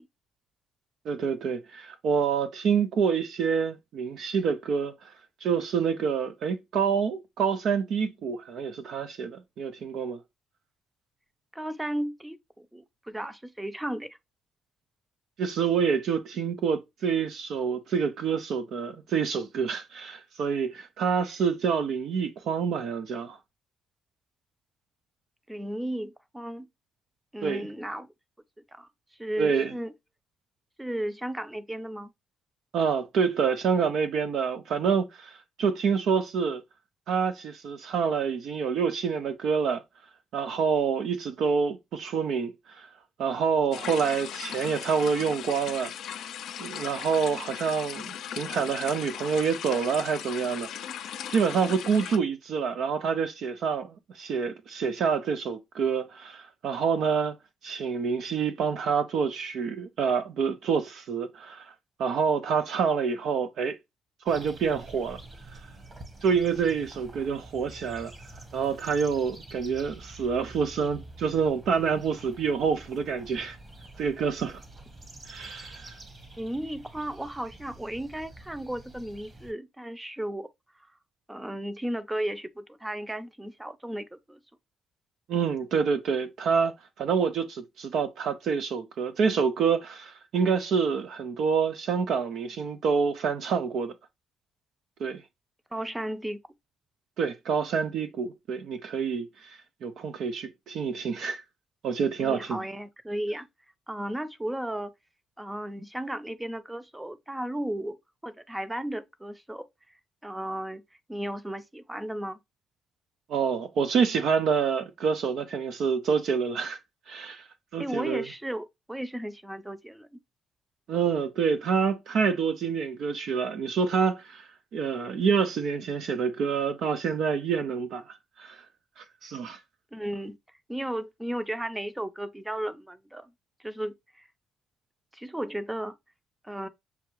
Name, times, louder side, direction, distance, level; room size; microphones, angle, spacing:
voice 1, 1.1-5.1 5.4-10.2 15.4-23.4 27.4-27.7 29.4-29.7 32.7-36.6 37.1-39.8 40.3-42.9 43.2-45.9 46.6-50.7 51.3-57.4 57.6-61.7 62.0-63.8 64.2-65.2 65.5-65.6 66.2-68.1 68.5-73.6 74.0-74.6 75.2-75.9 85.3-93.9 95.0-95.2 97.2-101.4 101.8-102.6 113.3-116.8 117.1-117.5 117.7-118.2 120.9-128.6 129.0-129.6, right 6 dB, 70° right, 0.4 m, -27 dB
voice 2, 11.5-14.2 25.5-26.7 27.3-28.1 28.7-28.9 29.2-29.9 30.8-32.1 76.4-80.5 81.3-84.4 95.7-96.4 102.2-103.5 103.9-104.9 105.4-108.0 108.2-109.7 110.2-110.8 111.1-112.4 117.8-120.1 129.9-130.4 130.7-133.3 133.6-134.3 135.1-135.9 136.4-136.7, right 1 dB, 10° right, 0.5 m, -34 dB
sound 1, 43.7-52.2, left 9 dB, 75° left, 0.4 m, -38 dB
sound 2, 64.3-79.5, right 2 dB, 35° right, 1.1 m, -47 dB
6.9 x 2.3 x 3.0 m
cardioid pair, 90°, 0 cm